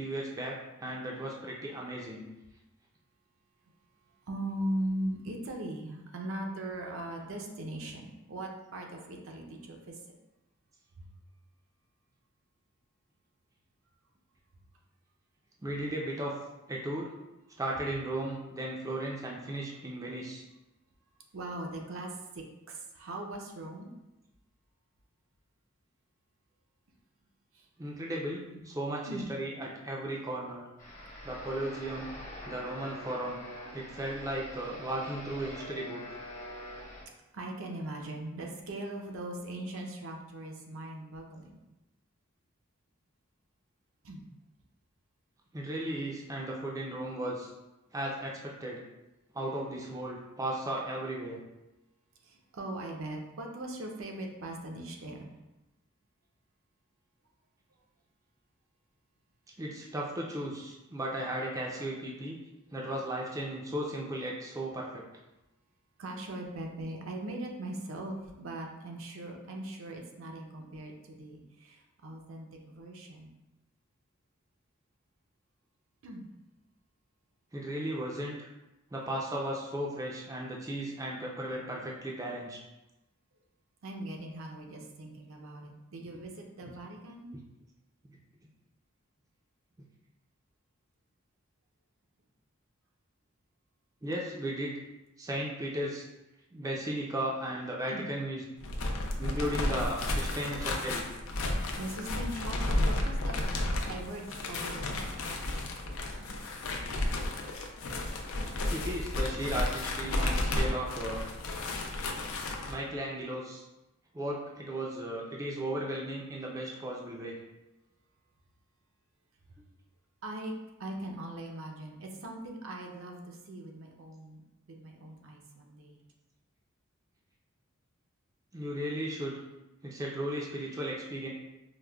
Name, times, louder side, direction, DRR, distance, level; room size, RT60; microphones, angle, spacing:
voice 1, 0.0-2.2 15.6-16.3 16.7-17.1 17.6-20.4 27.8-30.6 31.2-32.1 32.4-33.4 33.7-36.2 45.5-47.5 47.9-48.8 49.3-51.4 59.6-62.4 62.7-65.0 77.5-78.5 78.9-82.6 89.8-89.9 94.0-94.8 95.2-96.1 96.5-98.4 99.2-101.1 108.7-111.2 112.6-113.6 114.1-117.4 128.5-129.4 129.8-131.3, right 1 dB, 15° right, -2 dB, 0.4 m, -36 dB
voice 2, 4.3-10.0 11.0-11.1 21.3-23.9 27.5-27.7 28.5-28.7 29.1-29.3 37.3-41.6 44.0-44.3 52.2-55.3 66.0-73.3 76.0-76.3 83.8-87.3 97.9-98.1 101.5-105.2 106.1-106.3 120.2-120.5 120.8-124.4 124.7-126.1, right 1 dB, 70° right, 1 dB, 0.5 m, -40 dB
sound 1, 30.8-37.0, left 1 dB, 40° left, 0.9 m, -45 dB
sound 2, 98.6-112.8, left 1 dB, 85° left, 0.4 m, -32 dB
4.8 x 2.1 x 2.2 m, 0.98 s
head